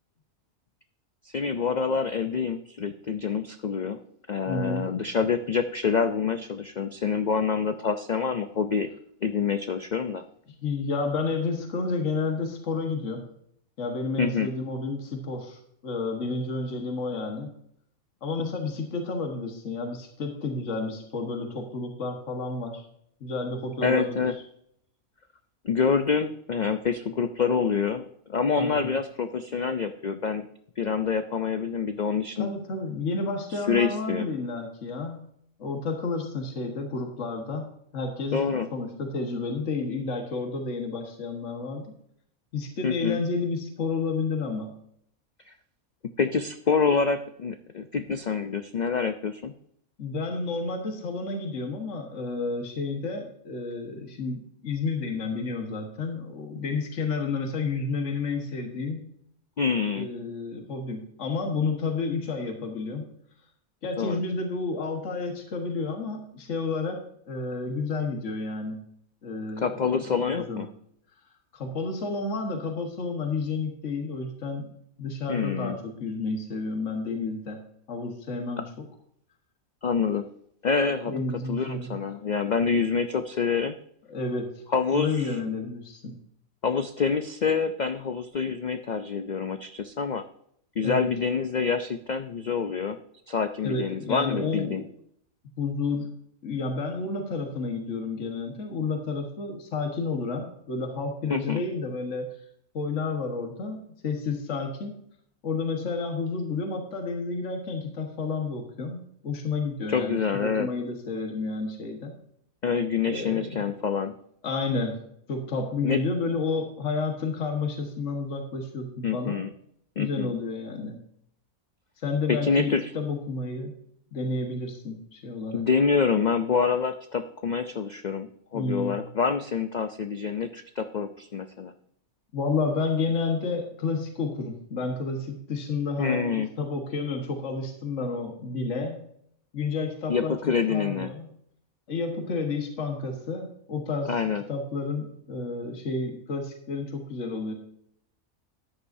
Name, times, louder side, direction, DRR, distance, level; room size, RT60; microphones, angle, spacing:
voice 1, 1.2-4.0 4.3-8.9 9.2-10.2 14.2-14.5 23.8-24.3 25.6-28.0 28.3-30.5 30.8-32.5 33.7-34.3 38.3-38.7 42.8-43.2 45.5-45.6 46.2-49.5 59.6-60.1 64.0-64.2 69.6-70.7 75.3-75.8 79.8-80.2 80.6-81.1 81.5-83.7 84.7-85.4 86.6-90.2 90.8-93.0 93.3-94.8 101.3-101.6 109.9-110.7 112.6-114.1 115.8-116.0 119.0-119.5 120.0-120.3 122.3-122.9 125.5-131.7 136.0-136.5 140.1-141.1 144.1-144.4, left 6 dB, 80° left, 8 dB, 0.4 m, -26 dB
voice 2, 4.5-4.9 10.6-13.2 13.8-17.5 18.2-22.8 23.2-24.2 28.6-28.9 32.4-35.2 35.6-37.7 37.9-41.9 42.5-44.7 50.0-59.1 59.9-63.1 63.8-68.8 69.2-69.7 70.2-70.6 71.5-74.7 75.0-78.9 81.0-82.0 84.1-84.6 84.9-86.2 90.8-91.1 93.6-94.8 95.6-96.1 96.4-102.3 102.7-105.0 105.4-112.2 113.1-113.4 114.4-115.0 115.3-119.4 120.0-121.0 122.0-123.7 124.1-125.6 128.5-129.0 132.3-139.0 139.5-140.3 140.7-141.3 141.9-144.1 144.5-147.5, left 3 dB, 60° left, 3 dB, 1.7 m, -31 dB
13.0 x 9.9 x 2.7 m, 0.70 s
omnidirectional pair, 1.5 m